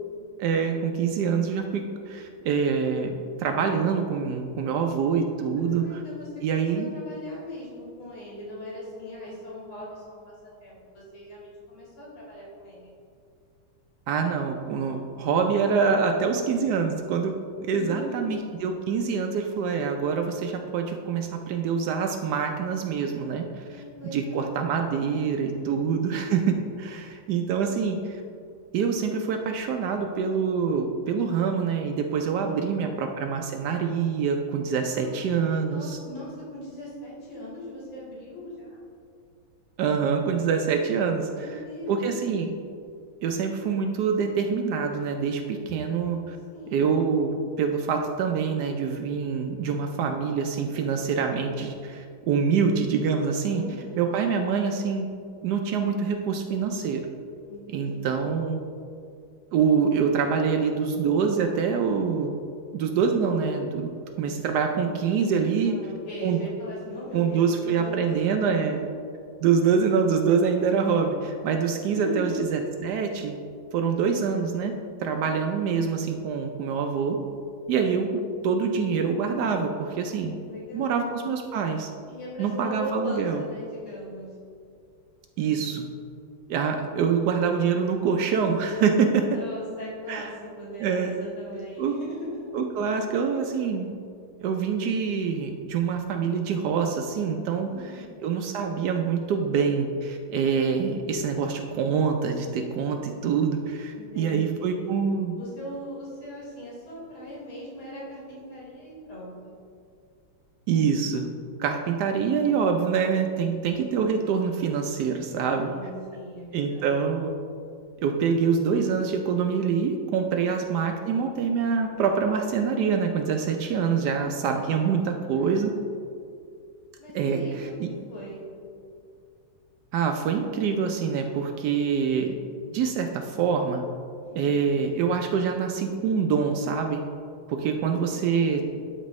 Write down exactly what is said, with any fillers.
É, com quinze anos eu já fui, eh, trabalhando com com meu avô e tudo, Ah, então você e começou a aí trabalhar mesmo com ele, não era assim: "Ai, só um hobby, só um passatempo", você realmente começou a trabalhar com ele. Ah não, o hobby era até os quinze anos, quando exatamente deu quinze anos ele falou: "É, agora você já pode começar a aprender a usar as máquinas mesmo, né, Ai, que de cortar legal. madeira e tudo". Então assim, eu sempre fui apaixonado pelo pelo ramo, né, e depois eu abri minha própria marcenaria com dezessete anos. No nossa, com dezessete anos você abriu já? Aham, com dezessete anos. Meu Porque Deus. assim, eu sempre fui muito determinado, né, desde pequeno Sim. eu pelo fato também, né, de vim de uma família, assim, financeiramente humilde, digamos assim, meu pai e minha mãe, assim, não tinha muito recurso financeiro. Entendi. Então, o eu trabalhei ali dos doze até o dos doze não, né, do comecei a trabalhar com quinze ali, Ah, ok, já com ia falar assim: "Não, meu com Deus, doze fui dos doze". aprendendo é, dos doze não, dos doze ainda era hobby, mas dos quinze até os dezessete, foram dois anos, né, trabalhando mesmo, assim, com com meu avô, e aí eu todo o dinheiro eu guardava, porque assim, morava com Legal. os meus pais, Ia pra não essa pagava poupança, aluguel. né, digamos. Isso. Ah, eu guardava o dinheiro no colchão. Nossa, é clássico, né, É, essa também. o o clássico eu assim, eu vim de de uma família de roça, assim, então eu não Uhum. sabia muito bem, eh, esse negócio de conta, de ter conta e tudo, e aí foi Entendi. com O seu o seu, assim, a sua praia mesmo era a carpintaria e pronto. Isso, carpintaria e óbvio, né, tem tem que ter o retorno financeiro, sabe. Sim, sim, é verdade. Então, eu peguei os dois anos de economia ali, comprei as máquinas e montei minha própria marcenaria, né, com dezessete anos, já sabia muita coisa. Mas e É, aí, como e que foi? ah, foi incrível, assim, né, porque, de certa forma, eh, eu acho que eu já nasci com um dom, sabe. Porque quando você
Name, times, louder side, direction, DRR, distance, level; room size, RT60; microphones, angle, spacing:
voice 1, 0.4-3.1 3.4-6.0 6.4-6.9 14.1-17.3 17.6-23.4 23.7-23.8 24.1-28.2 28.7-36.0 39.8-42.5 43.2-46.4 46.7-53.6 54.0-55.1 55.4-57.1 57.7-58.6 59.5-62.4 62.7-63.9 64.2-65.8 66.2-66.4 67.1-68.8 69.4-73.4 73.7-74.7 75.0-77.2 77.7-80.4 80.7-81.9 82.4-83.4 85.4-85.9 86.5-89.2 90.1-90.3 90.8-91.1 91.8-91.9 92.5-94.0 94.4-97.7 98.2-105.3 110.7-111.3 111.6-115.7 116.5-117.3 118.0-125.7 127.1-127.9 129.9-132.3 132.7-133.8 134.3-137.0 137.5-138.7, right 6 dB, 85° right, 4 dB, 0.9 m, -25 dB
voice 2, 5.6-10.3 10.6-12.9 17.7-18.2 23.7-24.7 25.6-26.1 32.4-32.9 34.7-35.4 35.7-38.8 41.2-42.2 46.5-47.0 53.5-54.1 57.5-58.2 65.6-68.1 68.6-68.9 71.9-72.5 75.0-75.5 80.2-81.2 82.1-84.3 89.2-90.3 90.6-92.5 97.7-98.2 103.9-105.0 105.4-109.5 115.5-116.9 120.2-120.6 124.0-125.6 127.0-127.8 128.1-128.5 134.2-134.6 137.8-138.7, equal, 75° left, -6 dB, 2.9 m, -39 dB
12.0 x 4.4 x 3.1 m, 2.3 s
omnidirectional pair, 2.3 m